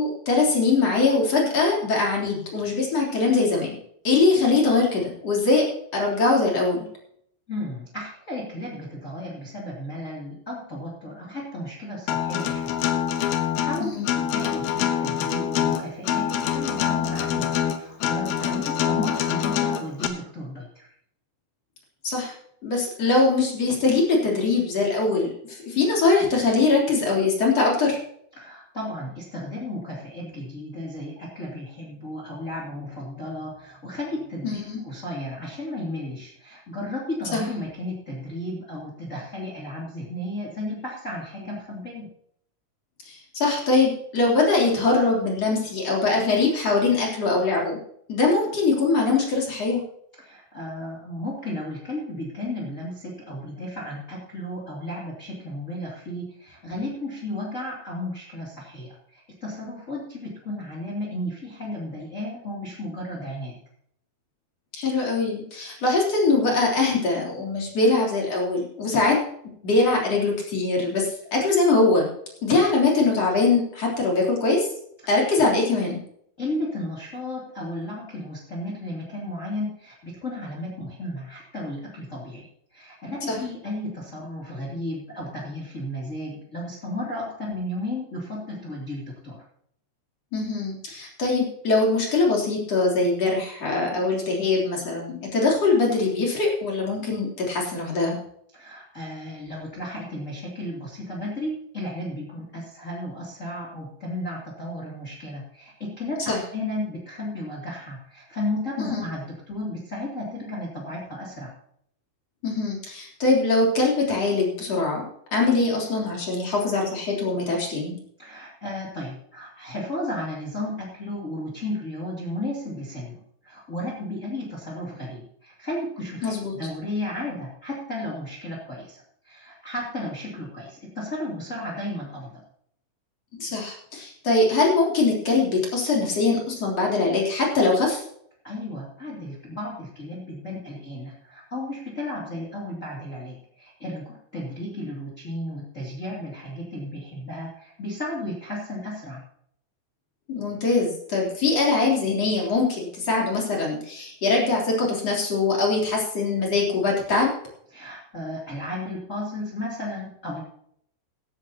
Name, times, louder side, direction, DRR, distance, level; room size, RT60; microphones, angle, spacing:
voice 1, 0.0-3.8 4.0-5.7 5.9-6.9 13.8-14.1 19.0-19.1 22.0-22.3 22.6-28.0 34.4-34.8 37.3-37.4 43.1-47.8 48.1-49.8 64.7-72.1 72.4-74.7 75.1-76.0 83.3-83.4 90.3-98.2 106.3-106.4 108.8-109.1 112.4-118.0 126.2-126.5 133.4-138.0 150.3-157.3, left 3 dB, 45° left, -2 dB, 4.3 m, -22 dB
voice 2, 7.5-20.9 28.4-42.1 50.2-63.6 76.4-82.5 82.7-89.4 98.5-111.5 118.2-132.3 138.4-149.2 157.7-160.4, left 1 dB, 20° left, -3 dB, 2.7 m, -34 dB
Acoustic guitar, 12.1-20.1, left 10 dB, 80° left, 2.9 m, -25 dB
16.0 x 13.0 x 2.9 m, 0.68 s
omnidirectional pair, 4.3 m